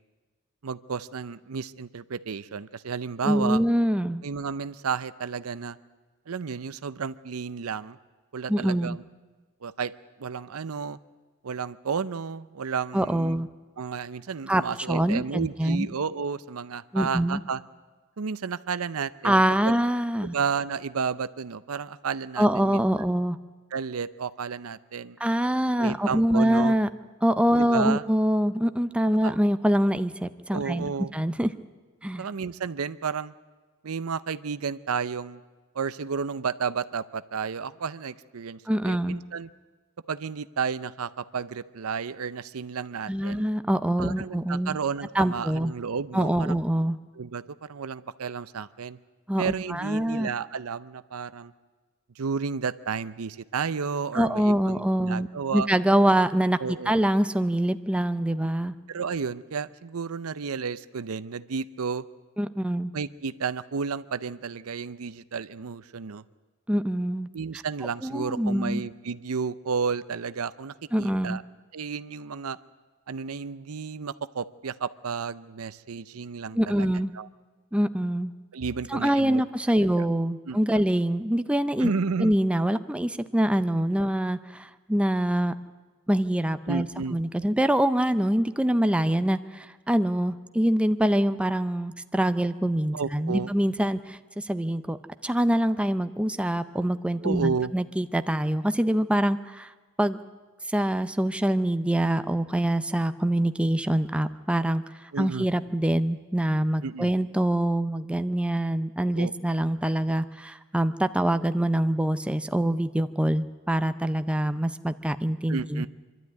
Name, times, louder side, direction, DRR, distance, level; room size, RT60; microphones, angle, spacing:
voice 1, 0.6-3.6 4.2-5.8 6.3-8.0 8.3-9.0 9.6-9.9 10.2-11.0 11.4-13.4 13.8-17.6 18.2-19.8 20.2-22.8 23.7-25.2 25.8-26.8 27.6-28.0 29.2-29.3 30.5-31.1 32.2-33.3 33.8-35.4 35.7-39.5 40.1-43.4 44.0-46.6 47.2-49.0 49.4-51.5 52.2-55.7 56.6-57.0 58.9-62.1 62.9-66.2 67.3-71.4 71.7-72.6 73.1-76.9 77.1-77.3 78.5-79.4 79.8-80.1 80.5-80.8 81.8-82.3 86.7-87.2 92.9-93.5 97.2-97.7 105.1-105.5 106.8-107.1 109.2-109.3 115.5-115.9, right 5 dB, 85° right, 15 dB, 0.6 m, -32 dB
voice 2, 3.2-4.2 8.5-9.0 12.9-13.5 14.5-14.6 14.9-15.9 16.9-17.4 19.2-20.4 22.4-23.4 25.2-26.9 27.2-31.5 32.0-32.2 38.7-39.2 43.1-44.8 45.1-45.7 46.1-47.0 49.3-50.3 54.1-55.3 55.5-56.6 56.9-58.7 62.4-62.9 66.7-67.3 68.0-68.8 70.9-71.4 76.5-77.1 77.7-78.3 78.9-81.9 82.2-85.5 86.1-95.0 95.2-99.7 100.0-100.2 100.7-115.9, right 1 dB, 5° right, 10 dB, 0.6 m, -25 dB
25.0 x 12.5 x 9.5 m, 1.3 s
head